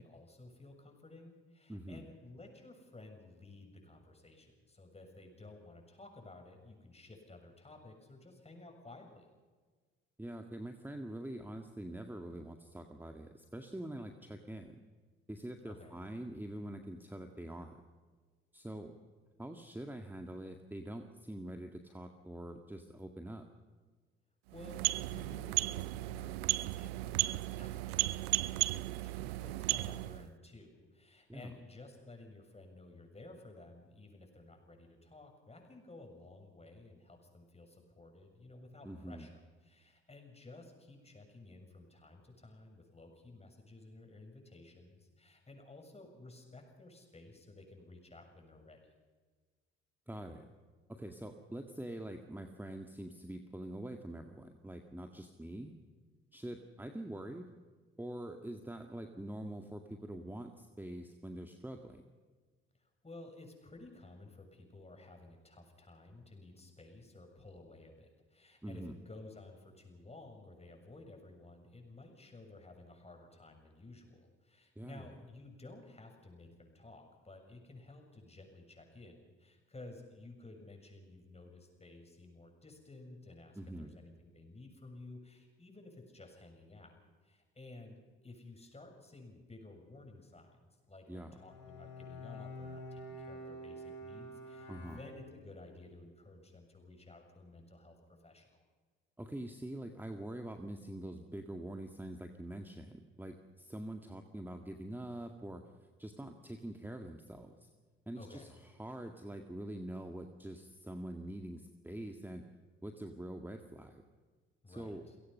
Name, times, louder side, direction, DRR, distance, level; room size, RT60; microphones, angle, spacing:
voice 1, 0.0-9.3 15.7-16.0 24.5-48.8 62.7-90.6 90.9-98.6 108.2-108.5 114.6-115.2, left 2 dB, 20° left, 4 dB, 7.1 m, -54 dB
voice 2, 1.7-2.1 10.2-14.8 15.3-17.8 18.5-18.9 19.4-23.4 31.3-31.6 38.8-39.3 50.1-50.5 50.9-55.7 56.3-57.5 58.0-62.0 68.6-69.0 74.8-75.1 83.6-84.0 91.1-91.3 94.7-95.0 99.2-105.6 106.0-107.7 108.1-108.5 108.8-112.4 112.8-114.0 114.7-115.0, right 1 dB, 5° right, 5 dB, 1.9 m, -45 dB
sound 1, 24.5-30.3, right 19 dB, 75° right, 0.6 m, -35 dB
Bowed string instrument, 91.3-95.7, equal, 75° left, 7.9 m, -48 dB
29.5 x 17.5 x 5.7 m, 1.4 s
hypercardioid pair, 55°, 31 cm